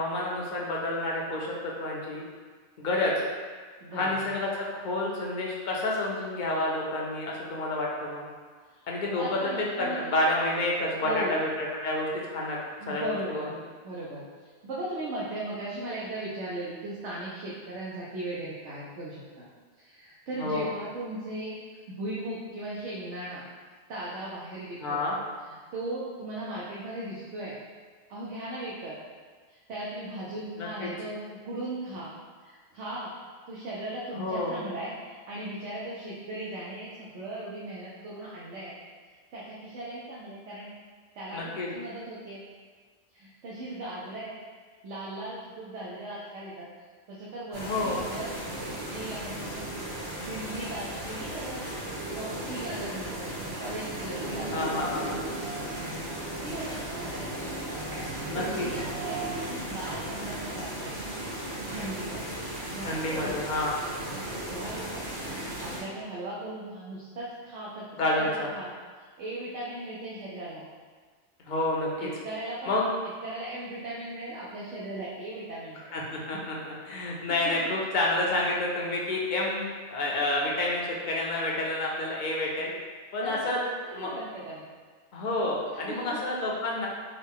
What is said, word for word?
हवामानानुसार बदलणाऱ्या पोषक तत्वांची गरज हा हं. निसर्गाचा खोल संदेश कसा समजून घ्यावा लोकांनी असं तुम्हाला वाटतं मग? आणि ते लोकं तर तेच करतात बारा महिने एकच बटाटा, हो. बिटाटा त्या गोष्टीच खाणार सगळ्या गोष्टी बरोबर, बंद. बरोबर. बघा तुम्ही म्हणताय मगाशी मला एकदा विचारलेलं, की स्थानिक शेतकऱ्यांसाठी वगैरे काय करू शकता? तर हो. जेव्हा तुमचे भुईमूग किंवा शेंगदाणा ताजा बाहेर विकतो, हां. तो तुम्हाला मार्केटमध्ये दिसतोय, अहो घ्या ना विकत. त्याला तुम्ही भाजून खा, नक्कीच. नाहीतर उकडून खा. खा, तो शरीराला तुमच्या हो. चांगला आहे आणि बिचारा तो शेतकरी ज्याने सगळं एवढी मेहनत करून आणलंय, त्याच्या खिशालाही चांगलं आहे. कारण त्याला पण त्याची नक्कीच. मदत होतेय. तशीच गाजरं आहेत. लाल-लाल खूप गाजरं आजकाल येतात. तसं तर वर्षभर हो. येतं. ते आहे सिंधी गाजर सिंधी गाजर ना? बॉक्सी गाजर म्हणतात. ऑरेंज कलरची हां, गाजरं. हां, हां, हां. ती अशी छान आहेत. आणि ती नक्कीच. कसं आहे गार हंगामात असते. थंडीमध्ये. जेव्हा थंडीमध्ये. थंडी हां. तेव्हा कसं आपल्याला हलवा करून खा, नुसताच खा, कच्चा-कच्चा गाजराचा. खा. ए विटामिन मिळते शरीराला. हो, नक्कीच. शेतकऱ्याला पण मग शेतकऱ्याला एम व्हिटॅमिन मिळेल, आपल्या शरीराला ए व्हिटॅमिन मिळेल. नाही, नाही. खूप चांगलं सांगितलं तुम्ही, की एम अ, अ, व्हिटॅमिन शेतकऱ्यांना भेटेल आणि आपल्याला ए भेटेल. पण त्याला असं म सांगण्याची पण गरज नाही. हो आणि मग असं लोकांना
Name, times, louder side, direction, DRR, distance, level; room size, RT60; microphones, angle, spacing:
voice 1, 0.0-2.2 2.8-3.1 3.9-4.5 4.8-8.3 8.9-12.6 12.9-13.5 20.4-20.7 24.8-25.2 30.6-30.9 34.1-34.6 41.3-41.7 47.6-48.0 54.5-55.2 58.3-58.7 62.8-63.8 68.0-68.5 71.5-72.1 72.6-72.9 75.9-82.7 83.1-83.7 84.0-84.1 85.1-86.9, left 2 dB, 50° left, -3 dB, 0.7 m, -29 dB
voice 2, 3.8-4.1 8.7-8.8 9.1-10.2 11.0-11.4 12.8-13.5 13.8-14.2 14.6-19.5 19.8-23.4 23.9-25.0 25.5-27.6 28.1-29.0 29.5-32.1 32.4-33.1 33.5-38.8 39.3-40.7 41.2-42.4 43.1-44.3 44.8-46.7 47.1-49.7 49.9-54.6 56.4-57.5 58.0-61.2 61.7-62.4 62.7-63.3 64.4-65.0 65.6-68.7 69.2-70.6 72.0-72.8 73.2-75.9 77.3-77.7 83.2-83.5 83.9-84.6 85.7-86.2, right 1 dB, 85° right, -7 dB, 1.0 m, -38 dB
sound 1, 47.5-65.8, right 1 dB, 25° right, 0.7 m, -35 dB
3.7 x 2.1 x 3.5 m, 1.5 s
omnidirectional pair, 1.2 m